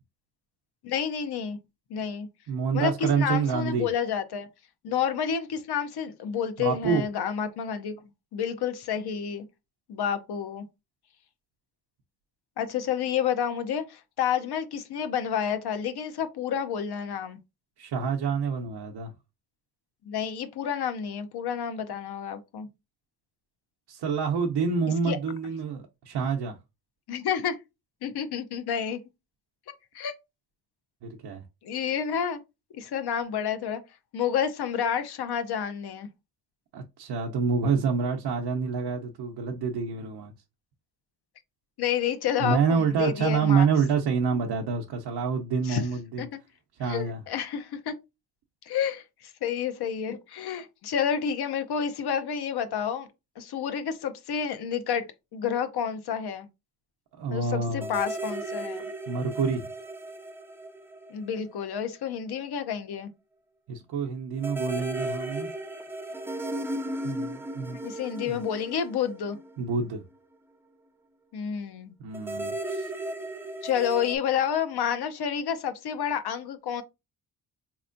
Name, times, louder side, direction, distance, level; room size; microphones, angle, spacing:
voice 1, 0.8-1.6 1.9-2.3 2.7-4.5 4.8-8.0 8.3-9.4 9.9-10.6 12.6-17.4 20.1-22.7 25.1-25.2 27.1-27.6 28.0-29.0 29.9-30.1 31.6-32.4 32.7-33.8 34.1-36.1 41.8-43.7 45.6-45.8 46.2-46.3 46.8-47.9 48.7-53.1 53.4-55.1 55.3-56.5 57.3-58.8 61.1-63.1 67.7-69.4 71.3-71.9 72.7-72.8 73.6-76.8, left 8 dB, 70° left, 0.8 m, -29 dB
voice 2, 2.5-3.9 6.6-7.0 17.8-19.1 23.9-26.6 31.0-31.4 36.7-40.3 42.4-46.3 46.8-47.2 57.2-57.9 59.1-59.6 63.7-65.5 67.0-67.8 68.2-68.4 69.6-70.0 72.0-72.5, right 5 dB, 90° right, 0.7 m, -27 dB
sound 1, 57.8-61.6 61.8-61.9 64.4-69.8 72.1-74.2, right 1 dB, 5° right, 0.3 m, -35 dB
4.2 x 3.0 x 2.5 m
wide cardioid pair, 130°, 40 cm